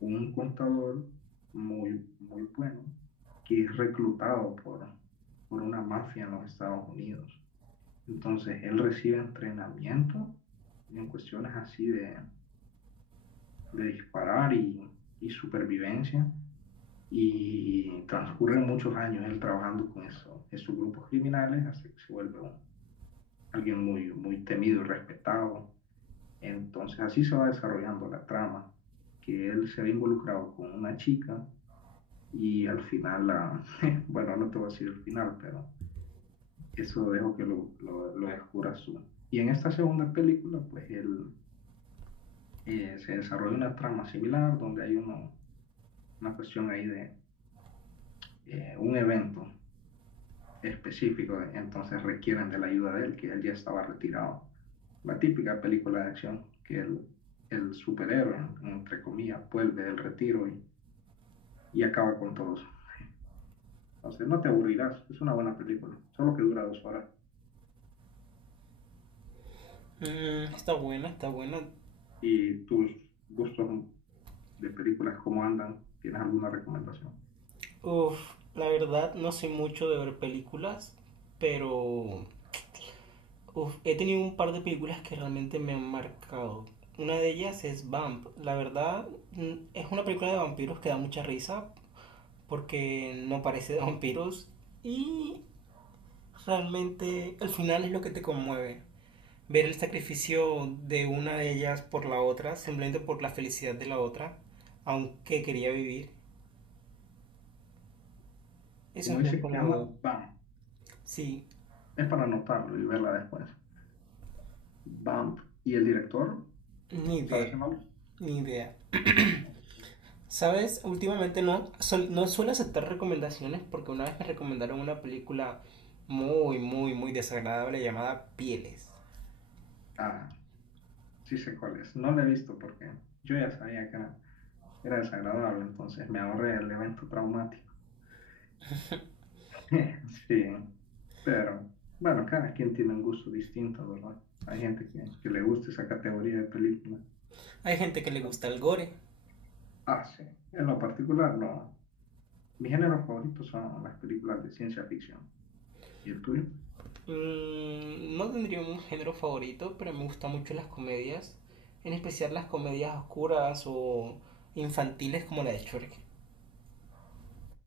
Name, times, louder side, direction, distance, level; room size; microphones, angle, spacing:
voice 1, 0.0-1.1 1.5-2.9 3.5-4.9 5.5-7.3 8.1-10.3 10.9-12.3 13.7-14.9 15.2-16.4 17.1-22.6 23.5-25.6 26.4-28.6 29.3-31.5 32.3-35.7 36.6-39.0 39.3-41.3 42.7-45.4 46.2-47.1 48.5-49.5 50.6-54.4 55.0-57.0 57.5-60.6 61.7-63.1 64.0-67.0 72.2-72.9 73.3-73.9 74.6-75.8 76.0-77.1 109.1-110.3 112.0-113.5 114.9-115.4 115.7-116.4 117.3-117.8 130.0-130.3 131.3-134.2 134.8-137.6 138.1-138.4 139.5-140.7 141.3-141.6 142.0-144.1 144.5-147.0 148.2-148.3 149.9-151.7 152.6-155.3 156.0-156.5, left 8 dB, 55° left, 1.8 m, -32 dB
voice 2, 69.5-71.7 77.8-80.9 81.4-82.2 82.5-83.1 83.5-86.7 87.0-91.6 92.0-92.2 92.5-94.4 94.8-95.4 96.3-98.8 99.5-104.3 104.9-106.1 108.9-109.9 111.1-111.4 116.9-117.5 118.2-125.8 126.1-128.8 138.6-139.0 139.5-139.7 141.2-141.4 144.5-144.6 147.3-148.9 155.8-156.1 157.1-161.3 161.8-164.2 164.6-165.9, right 5 dB, 30° right, 1.3 m, -33 dB
7.5 x 4.7 x 3.8 m
supercardioid pair, 110°, 16 cm